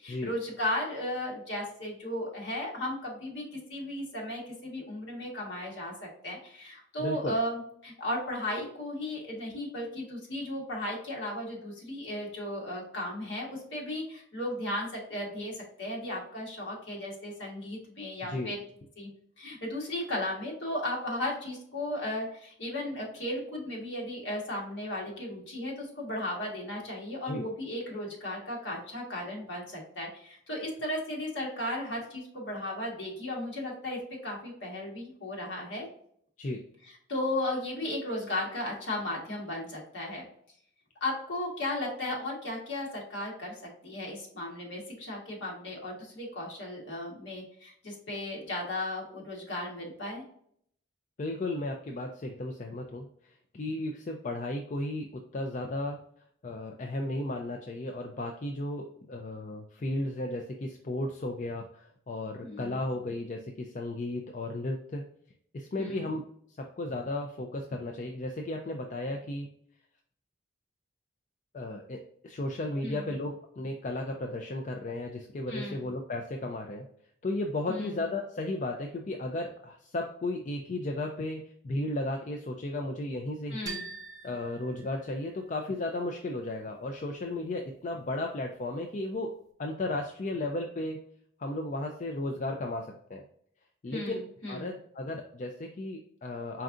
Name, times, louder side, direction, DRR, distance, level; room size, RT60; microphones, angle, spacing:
voice 1, 0.0-18.6 19.0-19.1 19.4-35.9 36.9-40.3 41.0-50.2 62.4-62.8 65.8-66.1 72.8-73.1 75.5-75.9 77.7-78.0 83.5-83.8 93.9-94.7, left 1 dB, 65° left, -3 dB, 1.6 m, -35 dB
voice 2, 7.0-7.4 18.2-18.5 27.3-27.5 36.4-36.7 51.2-56.0 56.4-65.0 65.5-66.2 66.6-69.5 71.5-76.9 77.2-83.8 84.2-89.3 89.6-91.0 91.4-93.2 93.8-94.2 94.5-96.6, left 2 dB, 40° left, 2 dB, 0.4 m, -34 dB
sound 1, 83.7-85.6, right 4 dB, 20° right, 0.6 m, -44 dB
4.4 x 3.7 x 2.5 m, 0.66 s
head